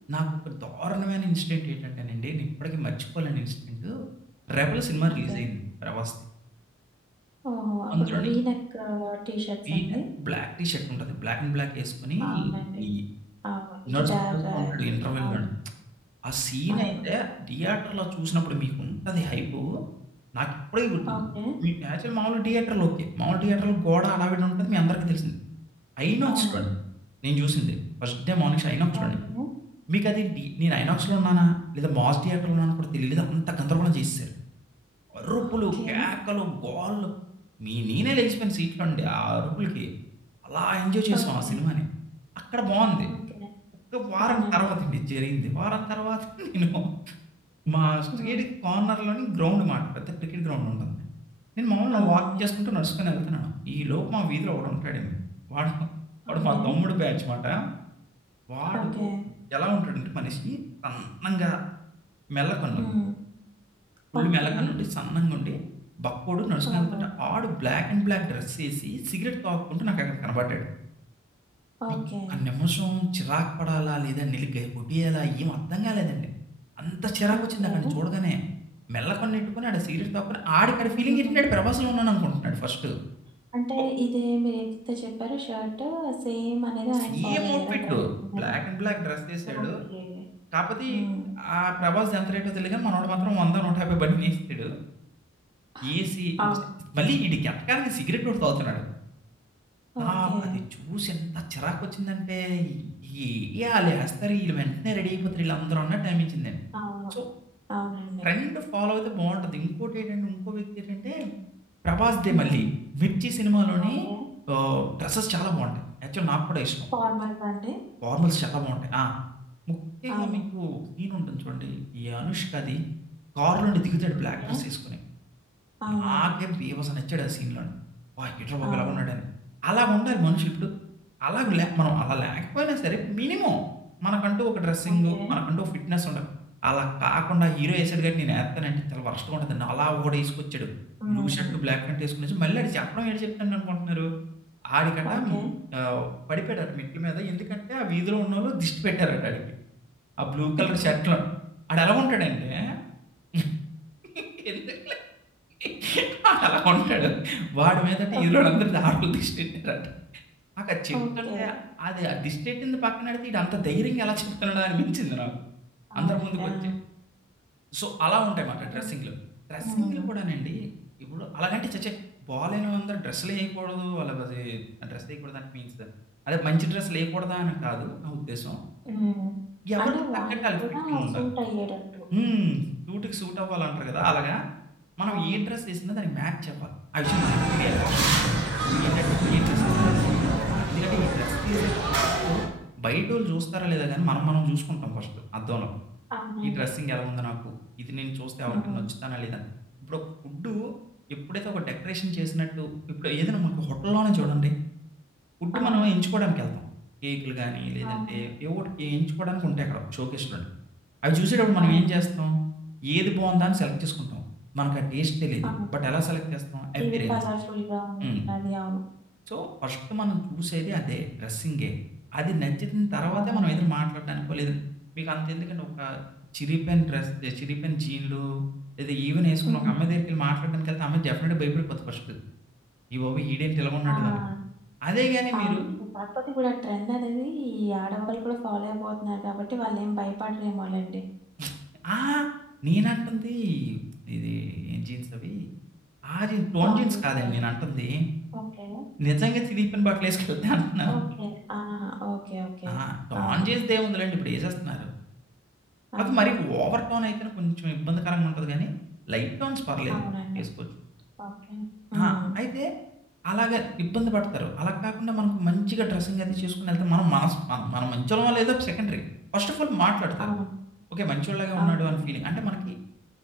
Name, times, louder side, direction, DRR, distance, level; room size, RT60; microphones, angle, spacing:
voice 1, 0.1-4.1 4.5-6.1 7.9-8.3 9.7-9.8 10.2-13.0 13.8-15.5 16.2-19.8 20.3-21.2 21.6-25.3 26.0-26.7 27.2-27.7 28.0-29.2 29.9-34.3 35.1-37.1 37.6-39.9 40.4-41.8 42.5-43.1 43.9-46.8 47.7-51.0 51.6-55.2 55.5-55.7 56.3-57.7 58.5-59.1 59.5-61.6 62.3-62.8 64.1-65.6 66.0-70.6 71.9-72.0 72.3-76.3 76.8-78.4 78.9-83.0 83.8-83.9 87.1-88.1 88.3-89.8 90.5-91.0 91.4-94.8 95.8-96.5 96.9-98.8 100.0-106.6 107.1-107.2 108.2-111.3 111.8-112.6 112.9-114.1 114.5-115.7 116.0-116.7 118.0-119.2 119.7-119.8 120.0-122.8 123.3-125.0 125.9-127.7 128.2-129.2 129.6-130.7 131.2-133.6 134.0-136.2 136.6-140.7 141.1-144.1 144.6-145.4 145.7-149.4 150.2-151.2 151.7-152.8 153.3-153.5 154.1-155.0 155.6-159.9 160.1-160.2 160.6-161.5 161.8-165.3 165.9-166.5 167.7-169.1 169.5-170.7 171.0-171.9 172.3-175.9 176.3-178.6 179.6-180.6 180.9-181.2 182.1-184.4 185.0-188.3 188.8-192.4 192.8-195.1 195.3-195.7 196.4-199.4 199.8-200.7 201.1-202.7 203.0-204.5 205.4-206.5 207.0-210.4 211.0-212.4 212.8-214.2 214.5-217.2 218.0-218.2 219.3-221.7 222.1-224.5 225.0-226.0 226.3-228.4 228.8-232.2 232.9-234.2 234.8-235.6 241.4-241.5 241.8-242.3 242.6-243.8 244.1-245.5 246.0-248.1 249.0-251.0 252.6-254.9 256.0-258.7 259.1-260.0 260.3-260.7 261.9-262.7 263.2-269.0 269.3-270.3 270.9-273.0, right 2 dB, 40° right, 5 dB, 1.2 m, -27 dB
voice 2, 5.1-5.4 7.4-10.1 12.2-12.8 13.4-14.7 15.2-15.4 16.7-17.0 21.1-21.6 26.2-26.6 28.9-29.5 35.4-36.1 41.1-41.6 43.1-43.5 44.2-44.7 48.1-48.4 51.9-52.4 56.3-56.8 58.7-59.2 62.8-63.1 64.1-64.7 66.7-67.0 71.8-72.4 77.3-77.9 81.0-81.3 83.5-88.5 89.4-90.2 90.9-91.3 95.7-95.9 96.4-96.6 99.9-100.6 106.7-107.1 107.7-108.3 112.3-112.7 113.8-114.2 116.9-117.8 120.1-120.4 124.2-124.6 125.8-126.3 128.6-129.0 134.8-135.4 141.0-141.5 145.0-145.5 150.8-150.9 158.1-158.3 160.9-161.6 165.9-166.7 168.7-168.8 169.6-170.1 178.8-179.3 179.8-182.0 185.0-185.4 189.5-190.0 196.1-196.6 198.5-198.9 205.5-205.9 207.8-208.2 211.6-211.9 215.4-215.7 216.8-218.8 223.1-223.5 229.4-229.8 233.8-234.4 235.3-241.0 246.6-247.3 248.3-248.8 250.8-252.8 253.1-253.4 255.9-256.2 259.9-260.4 261.2-261.6 261.9-262.4 270.2-270.5 271.6-271.8, right 1 dB, 25° right, 2 dB, 1.5 m, -30 dB
sound 1, 187.0-192.5, right 1 dB, 60° right, 1.6 m, -24 dB
14.5 x 5.8 x 3.6 m, 0.74 s
head